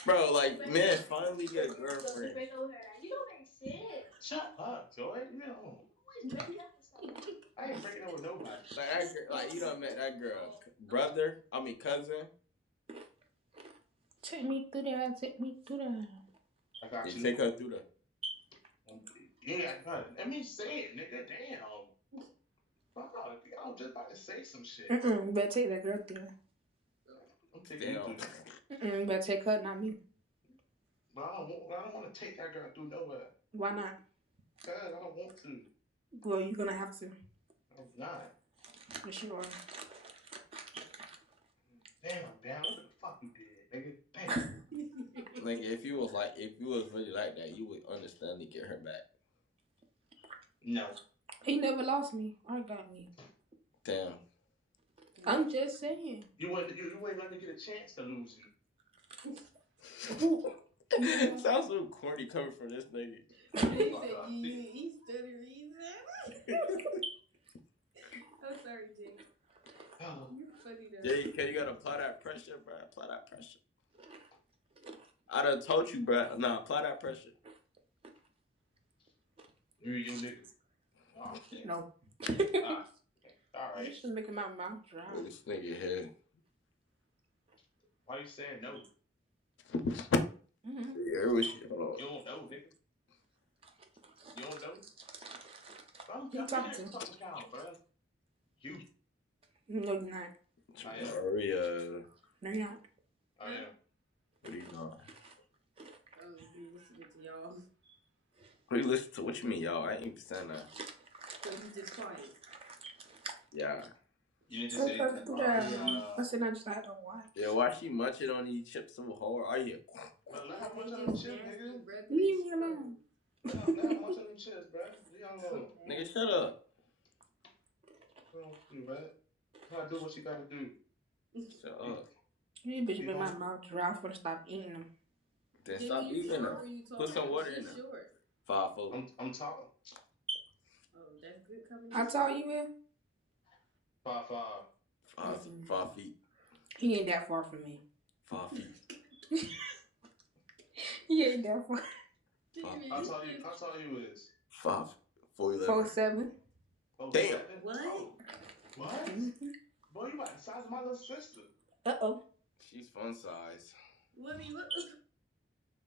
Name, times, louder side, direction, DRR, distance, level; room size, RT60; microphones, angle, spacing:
voice 1, 0.1-2.3 8.8-10.5 10.8-12.3 17.0-17.8 27.8-28.3 45.4-49.0 53.8-54.2 59.8-60.1 60.9-63.2 66.5-66.8 68.0-68.2 71.0-73.5 75.3-77.3 81.3-81.4 85.1-86.1 89.7-90.2 90.9-92.0 100.7-102.0 104.4-104.9 108.7-110.7 113.5-113.9 117.4-120.7 125.9-126.5 131.6-132.0 135.7-136.6 137.0-137.7 138.5-138.9 145.2-145.4 145.7-146.1 148.3-148.5 152.6-153.0 154.5-154.8 155.4-155.7 157.1-157.4 162.7-163.9, left 3 dB, 85° left, 8 dB, 0.4 m, -35 dB
voice 2, 0.6-1.0 1.4-6.4 6.9-7.0 7.6-8.6 16.8-17.3 18.9-21.9 23.0-24.9 27.5-28.3 30.5-30.6 31.1-33.3 34.7-35.6 37.7-38.3 41.7-42.7 43.0-44.4 50.6-51.0 53.2-53.3 56.4-58.5 63.9-64.6 70.0-70.3 79.8-80.4 81.1-81.7 82.6-82.8 83.5-83.9 88.1-88.8 91.9-92.7 94.3-94.8 96.1-97.8 98.6-98.8 100.8-101.2 103.4-103.7 114.5-116.2 120.3-121.8 123.4-125.7 128.3-129.1 129.7-130.7 131.8-132.0 133.0-133.3 138.9-140.0 144.0-144.7 152.9-154.3 157.0-158.1 158.6-159.3 159.9-161.5, left 1 dB, 30° left, 1 dB, 0.6 m, -43 dB
voice 3, 6.2-6.6 7.0-7.4 8.9-9.7 10.3-10.6 10.9-11.2 14.2-14.3 22.1-22.3 27.1-27.3 44.7-46.0 46.7-46.9 55.2-55.4 59.2-59.5 60.0-60.1 63.3-66.5 67.9-69.3 69.6-69.9 70.3-71.2 103.4-103.6 106.1-108.0 111.4-112.3 114.7-114.8 120.5-122.3 122.6-123.0 125.4-126.4 131.3-131.6 135.7-138.1 140.9-142.2 148.5-149.3 151.2-151.4 152.5-153.4 157.5-158.0 164.2-164.9, right 2 dB, 75° right, 4 dB, 0.6 m, -46 dB
voice 4, 14.2-16.2 16.7-16.8 18.2-18.4 24.9-26.3 28.7-30.0 33.5-33.9 36.1-37.1 38.8-41.2 42.6-42.8 44.3-44.6 51.4-53.1 55.2-56.3 60.2-60.4 61.0-61.4 63.5-63.9 66.5-66.7 67.0-67.1 68.2-68.3 69.7-70.0 74.0-74.3 74.8-75.0 77.4-77.5 81.6-81.8 82.2-82.6 83.8-85.3 90.7-91.0 91.4-91.5 94.2-94.3 95.2-96.0 96.3-96.9 99.7-100.3 102.4-102.8 104.4-104.8 105.2-105.3 105.8-106.0 108.4-108.5 110.3-111.5 112.6-113.3 114.8-117.3 121.1-121.2 122.1-122.9 123.4-124.0 132.6-134.9 140.3-140.4 141.9-142.7 145.2-145.7 146.7-147.8 149.3-149.8 150.7-152.0 155.7-156.3 158.6-159.5 161.8-162.2 164.7-164.8, right 2 dB, 30° right, 5 dB, 0.4 m, -35 dB
3.2 x 2.2 x 2.2 m, 0.41 s
head